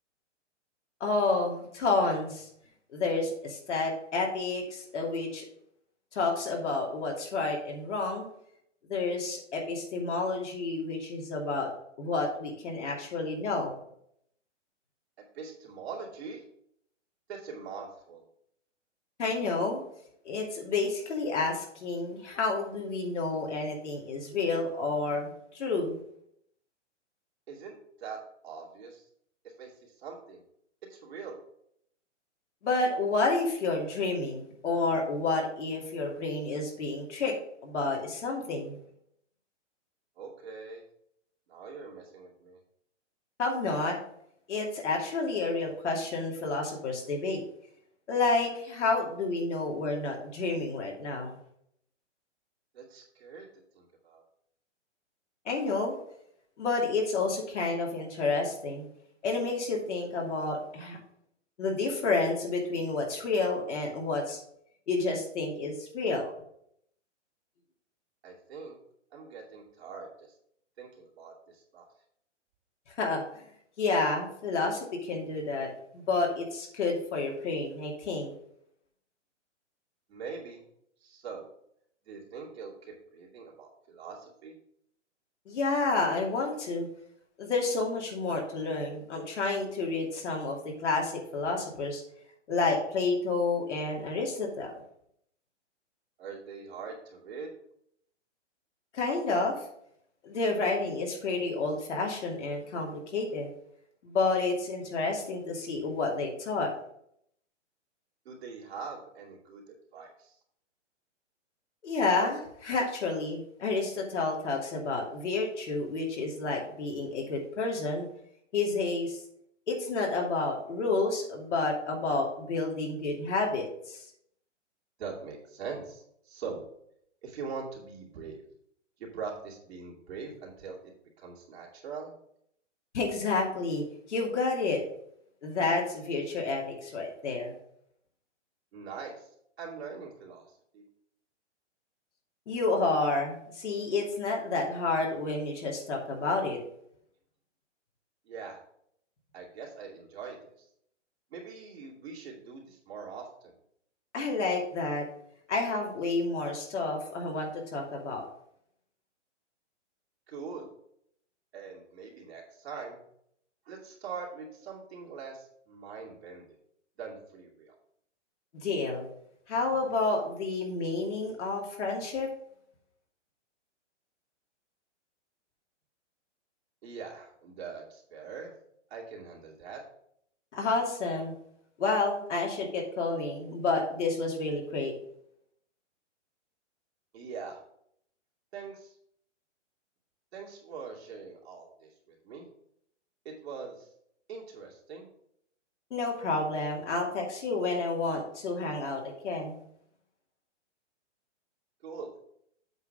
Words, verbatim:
Oh, tons. There's stat ethics, uh, which talks about what's right and wrong. There's epistemology, which is about what we can actually know. Epistemology? That's a mouthful. I know it's basically asking how do we know anything is real or true? Isn't that obvious? If I see something, it's real. But what if you're dreaming? Or what if your brain is being tricked by something? Okay, now you're messing with me. Have not. It's actually a real question philosophers debate. Like, how do we know we're not dreaming right now? That's scary to think about. I know, but it's also kind of interesting. And it makes you think about the difference between what's real and what's you just think is real. I think I'm getting tired just thinking about this stuff. Yeah, philosophy can do that, but it's good for your brain, I think. Maybe. So, do you think you'll keep reading about philosophy? Yeah, I want to. There's so much more to learn. I'm trying to read some of the classic philosophers like Plato and Aristotle. Are they hard to read? Kind of. Their writing is pretty old fashioned and complicated, but it's interesting to see what they thought. Do they have any good advice? Yeah, actually, Aristotle talks about virtue, which is like being a good person. He says it's not about rules, but about building good habits. That makes sense. So, if you want to be brave, you practice being brave until it becomes natural? Exactly, you've got it. That's virtue ethics right there. Nice. I'm learning philosophy. You are. See, it's not that hard when you just talk about it. Yeah, I guess I enjoy this. Maybe we should do this more often. I like that. I have way more stuff I want to talk about. Cool. And maybe next time, let's start with something less mind bending than free will. Deal. How about the meaning of friendship? Yeah, that's better. I can handle that. Awesome. Well, I should get going, but this was really great. Yeah, thanks. Thanks for sharing all this with me. It was interesting. No problem. I'll text you when I want to hang out again. Cool.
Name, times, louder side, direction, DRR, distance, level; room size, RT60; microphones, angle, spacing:
voice 1, 1.0-2.5 2.9-5.4 6.1-8.3 8.9-11.7 12.0-13.7 19.2-19.8 20.2-26.0 32.6-37.4 37.6-38.8 43.4-44.0 44.5-47.4 48.1-51.4 55.4-56.0 56.6-58.9 59.2-61.0 61.6-64.4 64.9-66.3 73.0-73.2 73.8-78.3 85.5-86.9 87.4-90.6 90.8-92.0 92.5-94.7 98.9-99.6 100.2-103.5 104.0-106.7 111.8-118.1 118.5-119.2 119.7-124.1 132.9-134.8 135.4-137.6 142.5-146.6 154.1-155.1 155.5-158.3 168.6-169.1 169.5-172.3 180.5-181.3 181.8-184.9 195.9-199.6, left 3 dB, 75° left, -1 dB, 2.6 m, -30 dB
voice 2, 15.3-16.4 17.3-18.3 27.5-28.2 28.4-29.0 29.4-30.4 30.9-31.4 40.2-40.8 41.5-42.6 52.7-53.5 53.7-54.2 68.2-68.8 69.1-70.3 70.8-71.9 80.1-80.6 81.0-81.5 82.0-84.5 96.2-97.5 108.2-110.4 125.0-126.6 127.2-128.4 129.0-132.1 138.7-139.3 139.6-140.8 148.2-148.6 149.3-150.7 151.3-153.5 160.3-160.7 161.5-163.0 163.7-166.4 167.0-167.7 176.8-178.5 178.9-179.8 187.1-187.6 188.5-189.0 190.3-192.5 193.2-193.9 194.3-195.1 201.8-202.1, right 5 dB, 60° right, -2 dB, 2.6 m, -43 dB
8.0 x 4.0 x 6.4 m, 0.71 s
hypercardioid pair, 145°, 36 cm